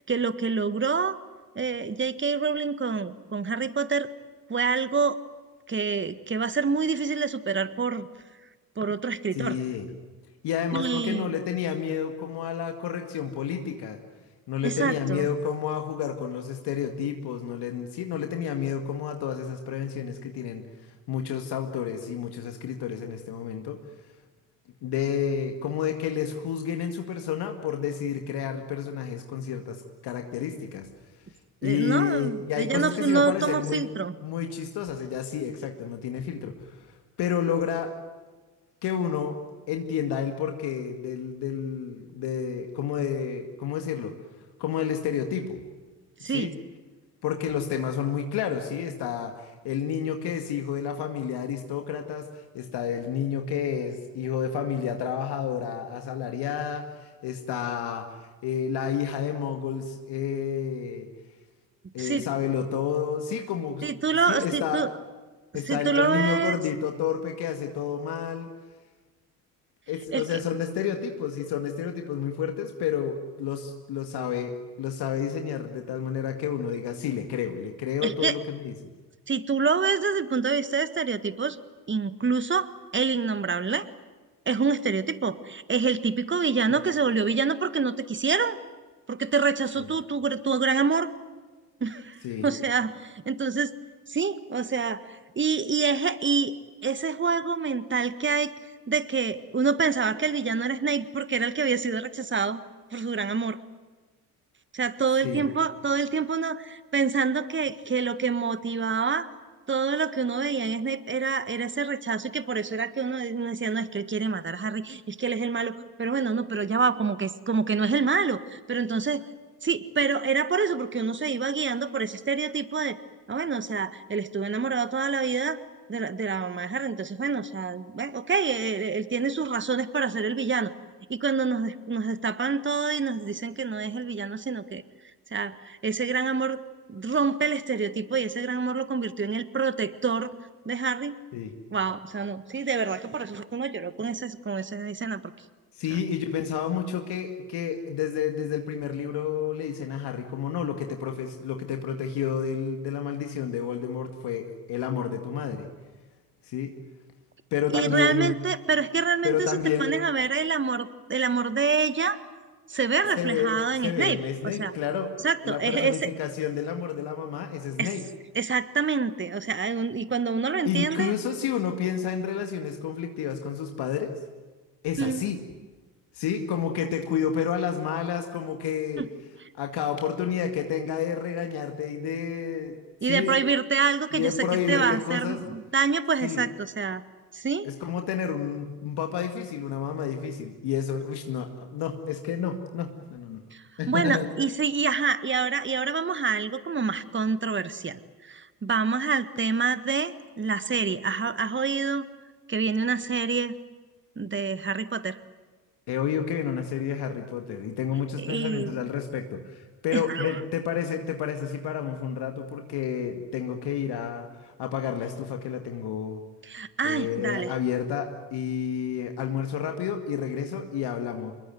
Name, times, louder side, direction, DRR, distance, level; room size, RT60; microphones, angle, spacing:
voice 1, 0.1-1.2 1.5-4.1 4.5-5.2 5.7-8.1 8.8-9.6 10.7-11.3 14.6-15.3 31.6-34.1 46.2-46.5 62.0-62.3 63.8-64.9 65.7-66.6 70.1-70.2 78.0-78.4 79.3-81.6 81.9-83.8 84.5-88.6 89.1-91.1 91.8-93.7 94.1-95.0 95.3-96.5 96.8-98.5 98.9-102.6 102.9-103.6 104.7-109.3 109.7-119.2 119.6-123.0 123.3-125.6 125.9-130.7 131.1-134.8 135.3-136.6 136.9-140.3 140.6-141.2 141.7-145.2 145.9-146.0 157.7-162.2 162.7-164.2 164.6-164.7 165.2-166.1 167.8-167.9 168.3-171.1 175.0-175.2 179.0-179.1 183.0-187.0 187.3-187.7 193.9-198.0 198.3-202.1 202.5-203.5 204.2-205.2 208.2-208.8 209.9-210.4 216.5-217.5, right 5 dB, 25° right, 14 dB, 1.7 m, -27 dB
voice 2, 9.3-9.9 10.4-14.0 14.5-23.8 24.8-30.9 31.6-33.9 34.2-36.9 37.2-37.9 38.8-39.4 39.7-44.1 44.6-45.6 46.2-46.5 47.2-61.1 61.9-63.9 64.3-64.9 65.5-68.5 69.9-74.5 74.8-78.7 86.7-86.8 92.2-92.5 105.2-105.4 141.3-141.5 145.7-155.7 156.4-156.7 157.5-158.4 159.2-160.0 163.2-163.5 163.8-165.1 165.4-168.0 170.6-174.1 174.8-175.4 176.1-179.0 179.6-183.4 184.1-185.4 186.2-186.5 187.6-193.4 193.8-194.3 205.9-216.2 216.8-221.3, left 8 dB, 55° left, 5 dB, 2.3 m, -30 dB
27.0 x 22.0 x 9.4 m, 1.3 s
hypercardioid pair, 55°, 46 cm